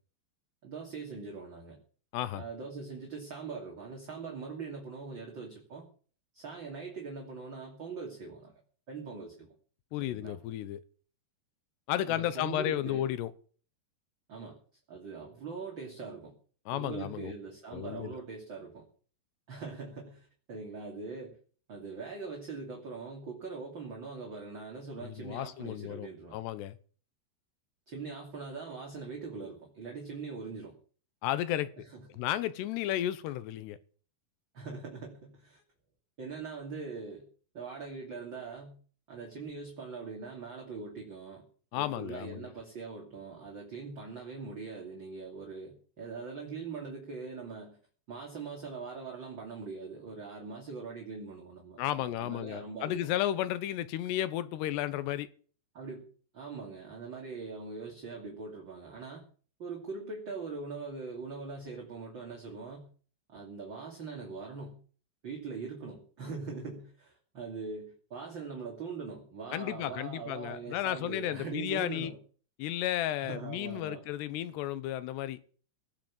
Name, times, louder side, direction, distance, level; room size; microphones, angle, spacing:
voice 1, 0.6-1.8 2.3-5.9 6.3-8.5 8.9-9.5 10.0-10.4 12.0-13.1 14.3-14.6 14.9-16.3 16.7-18.9 19.5-21.4 21.7-26.4 27.9-30.7 31.9-32.2 34.5-35.6 36.2-37.2 37.5-38.8 39.1-41.4 41.7-47.8 48.1-53.1 55.7-56.1 56.3-59.2 59.6-62.9 63.3-64.8 65.2-72.2 73.2-74.0, right 4 dB, 30° right, 2.8 m, -42 dB
voice 2, 2.1-2.4 9.9-10.8 11.9-13.3 16.7-17.3 17.7-18.2 25.0-26.8 31.2-31.7 32.1-33.8 41.7-42.5 51.8-55.3 69.5-72.1 72.6-75.4, left 13 dB, 85° left, 3.0 m, -33 dB
18.5 x 7.6 x 7.2 m
omnidirectional pair, 4.8 m